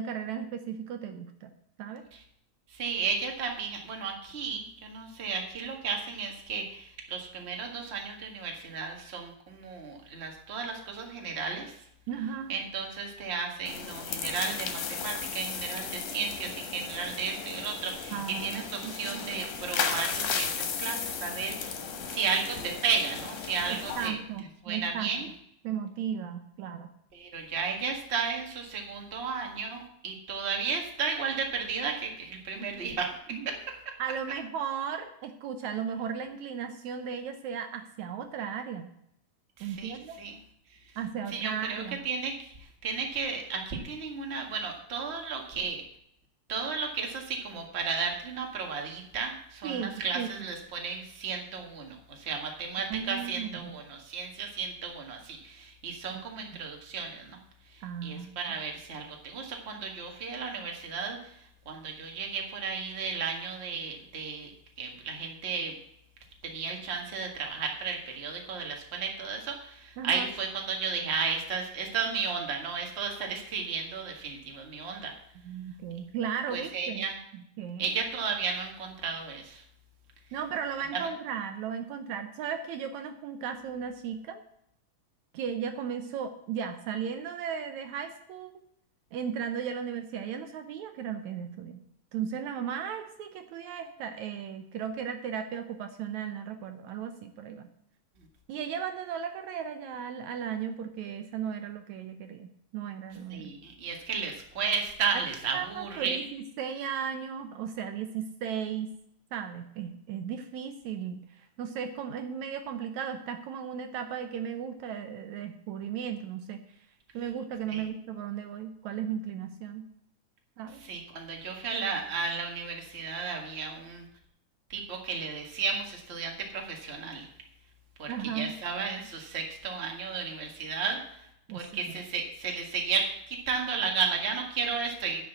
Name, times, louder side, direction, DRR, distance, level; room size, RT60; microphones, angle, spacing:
voice 1, 0.0-1.5 1.8-2.0 12.1-12.6 18.1-19.4 23.7-25.1 25.6-26.9 32.6-32.7 33.3-33.5 34.0-38.9 39.6-40.2 41.0-42.0 49.6-50.3 52.9-53.7 56.2-56.3 57.8-58.6 70.0-70.3 75.4-77.0 77.3-77.9 80.3-84.4 85.3-88.5 89.1-91.8 92.1-97.7 98.5-103.5 105.5-108.9 109.3-111.2 111.6-116.6 117.1-119.9 120.6-120.8 128.1-128.5 131.5-132.0, right 8 dB, 75° right, 7 dB, 2.0 m, -36 dB
voice 2, 2.7-11.8 12.5-24.2 24.6-25.3 27.1-33.1 33.4-33.6 33.8-33.9 39.6-40.4 41.3-42.5 42.8-45.8 46.5-57.4 58.0-61.2 61.6-64.5 64.8-65.7 66.4-75.1 76.5-77.1 77.8-79.6 80.9-81.1 103.3-106.2 117.7-117.8 120.8-124.0 124.7-127.3 128.0-131.0 131.5-135.2, right 5 dB, 25° right, 2 dB, 1.4 m, -33 dB
Sprinkling of snow on branches II, 13.7-24.1, left 6 dB, 80° left, 3.0 m, -35 dB
10.0 x 5.9 x 8.0 m, 0.73 s
omnidirectional pair, 3.6 m